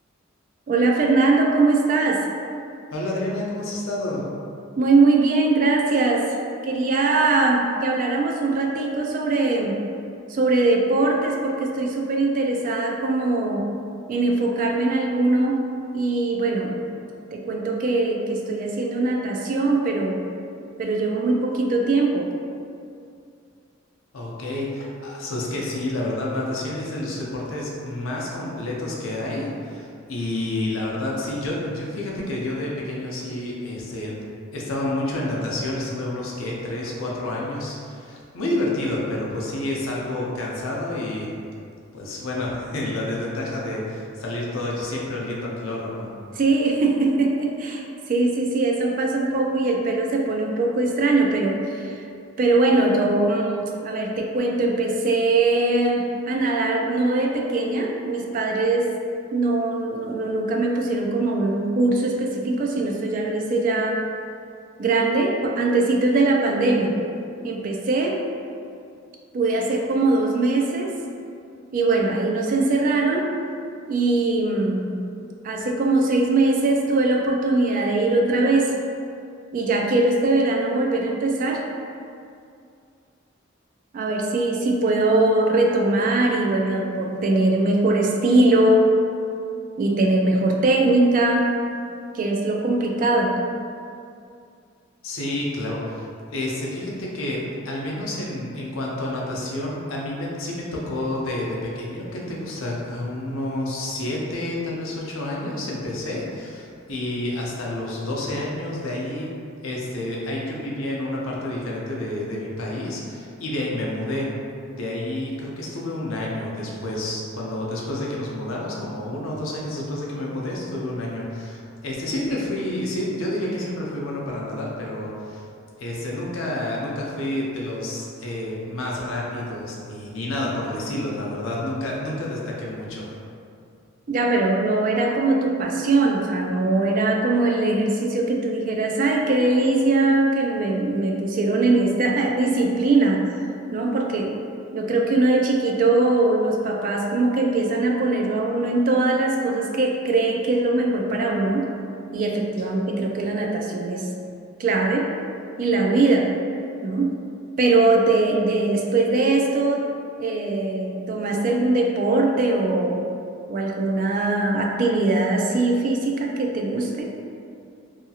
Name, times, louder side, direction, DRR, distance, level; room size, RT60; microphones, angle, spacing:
voice 1, 0.7-2.2 4.8-6.4 6.6-9.7 10.3-13.7 14.1-15.6 15.9-16.7 17.3-20.2 20.8-22.3 46.4-52.0 52.4-58.9 59.3-64.0 64.8-67.0 67.4-68.2 69.3-70.9 71.7-73.3 73.9-74.9 75.4-78.7 79.5-81.6 83.9-88.9 89.8-91.6 92.1-93.3 134.1-143.2 143.7-144.4 144.7-151.7 152.1-154.1 154.6-155.1 155.6-156.3 156.8-157.1 157.6-159.8 160.2-163.0 163.5-167.1, right 2 dB, 40° right, 1 dB, 0.3 m, -21 dB
voice 2, 2.9-4.3 24.1-34.2 34.5-41.3 41.9-46.1 95.0-109.3 109.6-114.3 114.7-125.4 125.8-133.1, left 1 dB, 85° left, -3 dB, 0.5 m, -29 dB
2.7 x 2.3 x 2.7 m, 2.4 s
head